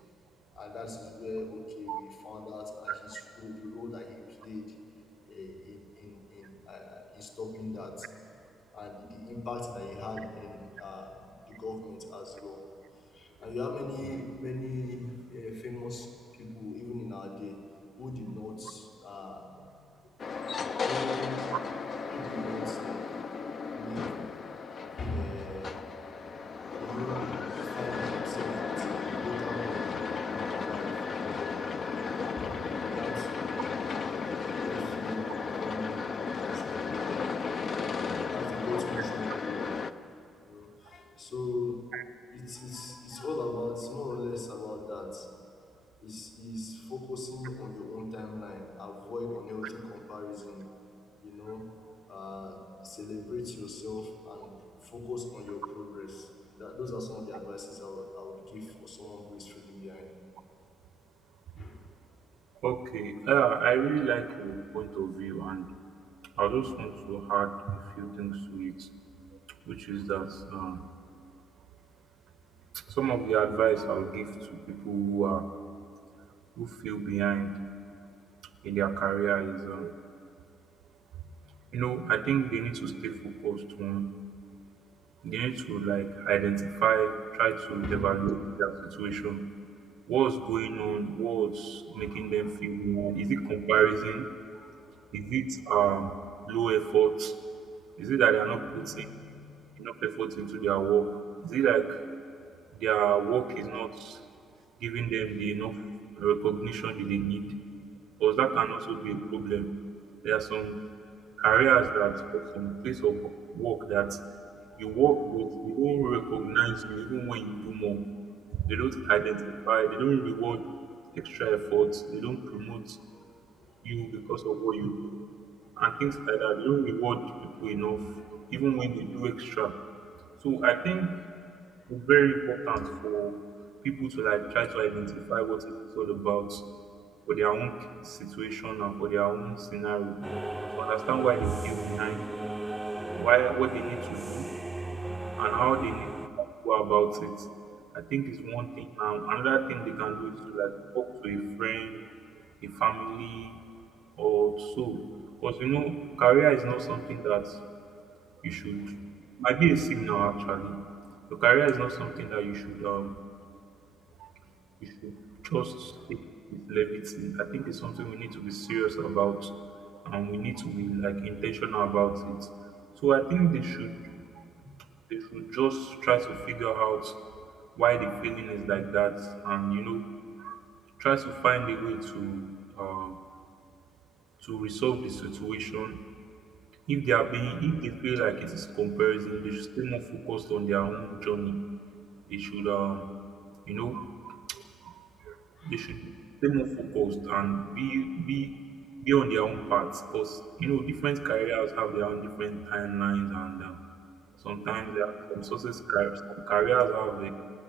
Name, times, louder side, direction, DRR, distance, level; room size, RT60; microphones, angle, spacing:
voice 1, 0.5-4.7 5.3-8.1 8.7-11.1 11.5-12.6 13.1-16.1 16.4-17.6 18.0-19.8 20.3-20.6 20.8-21.4 22.0-23.1 23.7-24.1 25.0-25.7 26.7-27.2 27.6-29.9 30.3-33.4 33.9-37.0 38.3-39.8 40.5-41.8 42.3-45.3 46.0-50.6 51.2-51.6 52.1-52.6 52.8-54.5 54.9-56.3 56.6-60.1 61.6-61.8 81.2-81.6 87.8-88.1 92.1-92.6 94.5-94.9 98.5-99.7 100.6-100.7 114.7-115.0 118.7-119.0 122.6-122.7 123.1-123.2 123.7-124.5 124.9-125.0 125.7-125.8 128.1-128.3 140.1-140.3 145.5-146.0 150.5-150.6 158.7-158.9 164.4-164.5 165.6-165.7 166.0-166.1 174.6-174.7 195.6-196.1 204.4-204.7 205.4-205.8, left 2 dB, 75° left, -5 dB, 5.0 m, -40 dB
sound 1, 20.2-39.9, left 5 dB, 50° left, 0.7 m, -34 dB
voice 2, 62.6-65.7 66.4-68.9 69.7-70.8 72.7-75.5 76.6-77.6 78.6-80.0 81.7-84.2 85.2-89.5 90.1-94.3 95.1-96.1 96.5-97.3 98.0-99.0 99.8-102.0 102.7-104.2 104.8-105.8 106.2-107.5 108.2-109.7 110.2-110.8 111.4-114.2 114.8-118.1 118.6-120.6 121.1-123.0 123.8-125.2 125.8-128.0 128.3-129.7 130.4-131.2 131.9-133.4 133.8-136.6 137.3-137.8 138.0-140.2 140.8-142.2 143.2-144.5 145.4-146.0 146.4-147.5 147.9-152.0 152.6-153.6 154.2-155.0 155.4-157.6 158.4-158.9 159.4-160.8 161.3-163.2 164.2-164.3 164.8-166.2 166.5-169.5 170.0-172.5 173.0-173.9 174.4-174.5 175.1-177.1 177.8-180.1 180.4-180.6 181.0-183.2 184.5-186.0 186.9-191.7 192.3-193.0 193.7-194.9 195.3-195.4 195.6-196.1 196.4-198.5 199.0-203.8 204.4-207.3, right 9 dB, 85° right, 12 dB, 1.0 m, -29 dB
sound 2, 140.2-146.3, right 2 dB, 10° right, 0.6 m, -36 dB
29.5 x 9.9 x 9.0 m, 2.4 s
cardioid pair, 100°, 0 cm